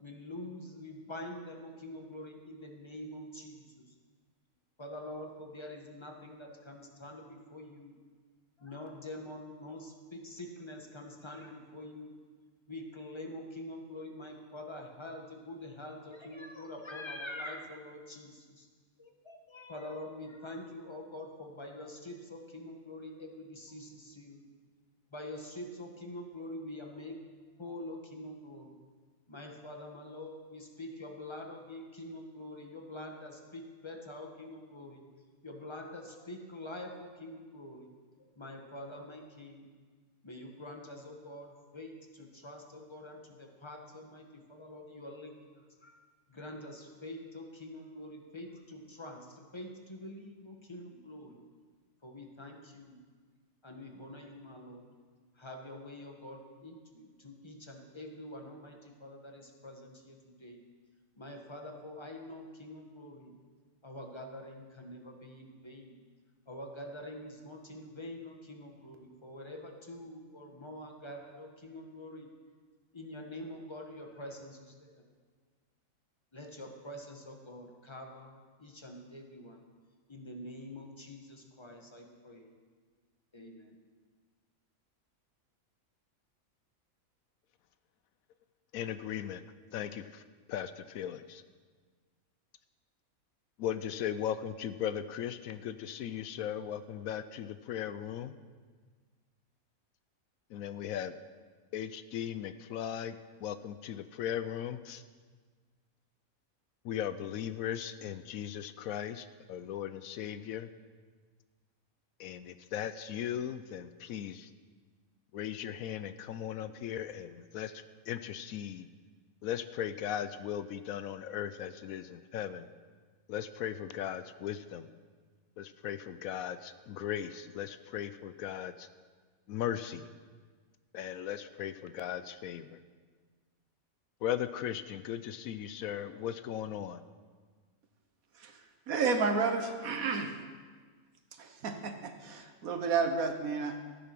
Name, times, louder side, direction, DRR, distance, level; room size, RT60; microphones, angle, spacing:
voice 1, 0.0-3.9 4.8-8.0 8.6-12.2 12.7-18.7 19.0-24.5 25.1-27.2 27.6-28.8 29.3-35.0 35.4-37.9 38.3-39.6 40.2-46.0 46.3-51.4 52.0-53.0 53.6-54.9 55.3-60.6 61.2-63.4 63.8-66.0 66.5-72.3 72.9-75.1 76.3-79.7 80.1-82.5 83.3-83.8, left 1 dB, 20° left, 2 dB, 1.5 m, -46 dB
voice 2, 88.7-89.4 89.7-90.2 90.5-91.4 93.6-98.3 100.5-101.2 101.7-105.0 106.8-110.7 112.2-114.5 115.3-118.9 119.4-122.7 123.3-124.9 125.6-128.9 129.5-130.1 130.9-132.8 134.2-137.0, left 10 dB, 80° left, 12 dB, 1.0 m, -37 dB
voice 3, 138.9-140.3 141.4-143.8, right 4 dB, 80° right, 6 dB, 1.4 m, -31 dB
14.0 x 9.6 x 6.0 m, 1.5 s
omnidirectional pair, 1.5 m